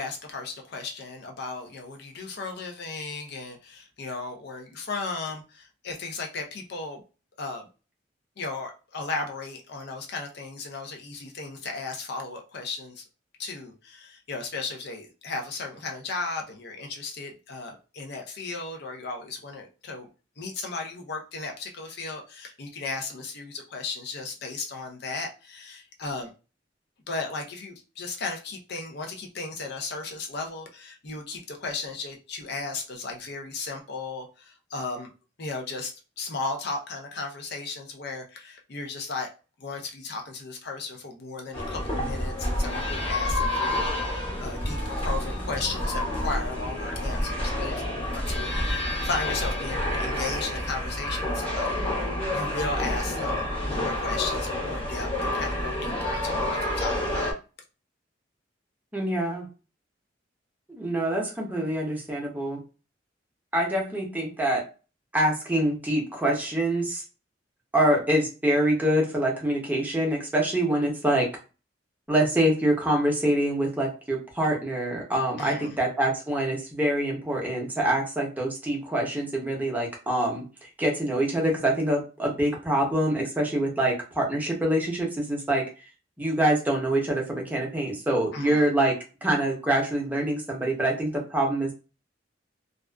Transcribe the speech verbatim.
ask a personal question about, you know, what do you do for a living, and you know, where are you from, and things like that. People, uh, you know, elaborate on those kind of things, and those are easy things to ask follow up questions to. You know, especially if they have a certain kind of job and you're interested uh, in that field, or you always wanted to meet somebody who worked in that particular field, and you can ask them a series of questions just based on that. Um, but like if you just kind of keep things, want to keep things at a surface level, you would keep the questions that you ask as like very simple, um, you know, just small talk kind of conversations where you're just like going to be talking to this person for more than a couple of minutes, and so you wouldn't ask them uh, deeper, probing questions that require longer answers. But if you want to find yourself being engaged in a conversation with somebody, you will ask them more questions and more depth and kind of go deeper into what they're talking about. Yeah, no, that's completely understandable. I definitely think that asking deep questions are is very good for like communication, especially when it's like, let's say if you're conversating with like your partner. um I think that that's when it's very important to ask like those deep questions and really like um get to know each other, because I think a, a big problem, especially with like partnership relationships, is it's like you guys don't know each other from a can of paint, so you're like kind of gradually learning somebody. But I think the problem is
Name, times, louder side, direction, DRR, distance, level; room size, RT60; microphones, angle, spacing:
voice 1, 0.0-7.0 7.4-7.7 8.4-13.0 13.4-20.1 20.4-26.3 27.1-35.1 35.4-39.3 39.6-57.3 75.4-75.8 88.3-88.6, left 3 dB, 60° left, 2 dB, 0.6 m, -35 dB
sound 1, 41.5-57.3, left 1 dB, 30° left, 0.8 m, -29 dB
voice 2, 58.9-59.5 60.7-62.6 63.5-64.6 65.1-67.0 67.7-71.3 72.1-85.6 86.2-89.0 89.2-91.7, right 1 dB, 10° right, -1 dB, 0.7 m, -25 dB
2.4 x 2.3 x 2.2 m, 0.33 s
head